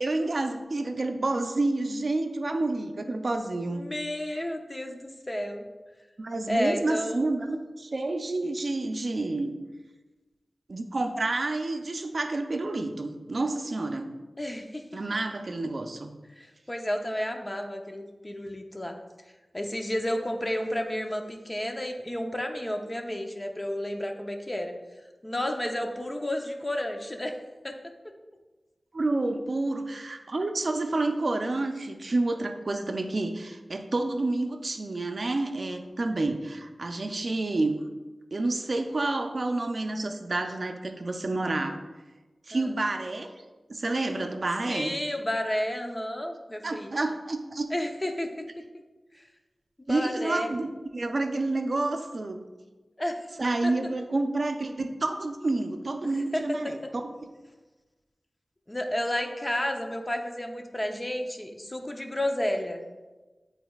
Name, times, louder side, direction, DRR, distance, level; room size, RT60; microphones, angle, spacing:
voice 1, 0.0-3.8 4.3-4.4 6.2-9.5 10.7-14.1 14.9-16.1 28.9-37.8 38.3-41.8 42.5-43.3 43.7-45.0 46.6-47.7 49.9-52.4 53.4-57.1, right 2 dB, 60° right, 6 dB, 0.5 m, -29 dB
voice 2, 3.7-5.7 6.5-7.3 14.4-14.8 16.3-19.0 19.5-24.7 25.2-27.4 27.6-27.9 42.5-42.7 44.7-46.9 47.7-48.6 49.1-49.2 49.8-50.5 53.0-53.3 53.6-53.7 56.0-56.4 58.7-62.8, left 1 dB, 25° left, 4 dB, 0.7 m, -31 dB
9.7 x 4.1 x 2.3 m, 1.2 s
wide cardioid pair, 65°, 0 cm